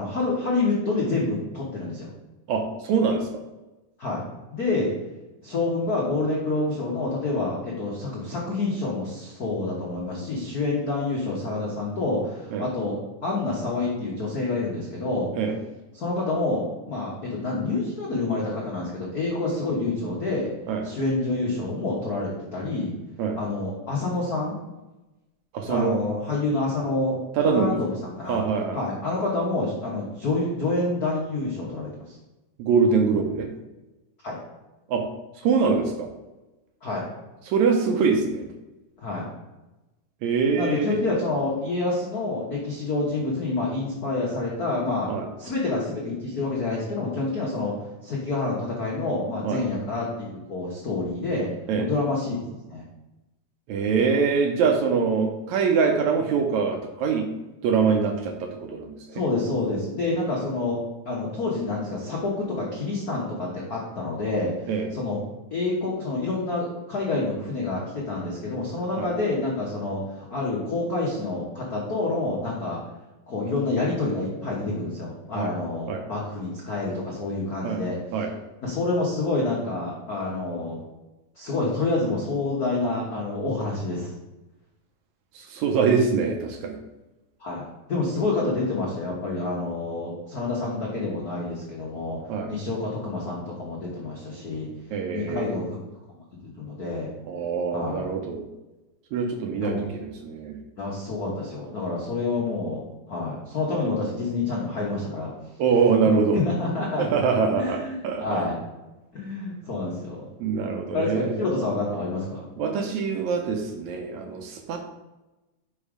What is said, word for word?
ハリ、ハリウッドで全部撮ってるんですよ。あ、そうなんですか。はい。で、将軍がゴールデングローブ賞の、例えば、えっと、作、作品賞もそうだと思いますし、主演男優賞、澤田さんと、あえと、アンナ・サワイっていう女性がいるんですけど、え、えその方も、まあ、えっと、なニュージーランドで生まれた方なんですけど、英語がすごい流暢で、え、はい。主演女優賞も取られてたり、はい。あの、浅野さん、あの、あの、俳優の浅野忠信。忠信さんかあ、な。はいはい。はい。あの方も、あの、助助演男優賞を取られてます。ゴールデングローブで。はい。あ、そうなんですか。はい。それはすごいですね。はい。なんで、そういう意味では、ええ、その、家康の歴史上人物に、まあ、インスパイアされた、まあ、はい。すべてがすべて一致してるわけじゃないですけども、基本的にはその、関ヶ原の戦いの、まあ、はい。前夜からっていう、こう、ストーリーで、もうドえラマシリーズですね。え、ええ、じゃあ、その、海外からも評価が高いドラマになっちゃったってことなんですね。そうです、そうです。で、なんかその、あの、当時、なんですか、鎖国とかキリシタンとかってあったので、えその、英国、そのいろんな海外の船が来てたんですけども、そのえ、はい。中で、なんかその、ある航海士の方との、なんか、こう、いろんなやりとりがいっぱい出てくるんですよ。あはい。の、はい。幕府に仕えるとかそういう感はい。じで。はい。それもすごいなんか、あの、すごい、とりあえずもう壮大な、あの、お話です。素材ですね、確かに。はい。でもすごい方出てましたよ。やっぱり、あの、真田さんだけでもないですけども、はい。西岡徳馬さんとかも出てましたし、二階堂ふええ、みとかも出てるので、ああ、なはい。るほど。それはちょっと見ないといでも、いけないですね。や、すごかったですよ。だから、それはもう、はい。そのために私、ディズニーチャンネル入りましたから。おお、なるほど。はい。そうなんですよ。なるほどあれですか、ヒね。ロトさんは何かありますか？私はですね、あの、スパ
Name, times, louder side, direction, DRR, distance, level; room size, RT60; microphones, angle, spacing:
voice 1, 0.0-2.1 4.0-4.2 4.5-4.9 5.4-12.9 13.2-15.3 15.9-20.5 20.8-22.9 23.4-24.5 25.7-27.2 27.5-28.4 28.7-32.2 34.2-34.4 36.8-37.0 39.0-39.3 40.6-45.1 45.4-47.8 48.0-51.5 51.8-52.8 59.1-60.8 61.0-64.5 64.9-65.2 65.5-72.8 73.3-78.0 78.6-80.8 81.3-84.1 87.4-92.2 92.5-94.7 95.1-95.8 96.1-97.1 97.7-98.1 99.6-99.9 100.8-102.8 103.1-105.3 106.3-107.0 107.6-108.6 109.1-110.3 110.9-112.5, left 2 dB, 85° left, -4 dB, 0.8 m, -28 dB
voice 2, 2.5-3.3 12.5-12.7 15.3-15.6 20.7-20.8 23.2-23.4 25.5-26.0 27.3-27.8 28.3-28.8 32.6-33.5 34.9-35.1 35.4-36.1 37.5-38.5 40.2-41.0 45.1-45.3 49.4-49.6 51.7-51.9 53.7-57.3 57.6-59.2 64.7-64.9 69.0-69.1 75.3-75.5 75.9-76.0 77.6-77.8 78.1-78.3 85.3-86.8 92.3-92.5 94.9-95.6 97.3-98.4 99.1-100.6 105.6-106.4 107.0-108.4 110.4-111.4 112.6-114.8, right 5 dB, 75° right, 3 dB, 1.9 m, -24 dB
5.5 x 5.3 x 4.9 m, 1.0 s
omnidirectional pair, 3.7 m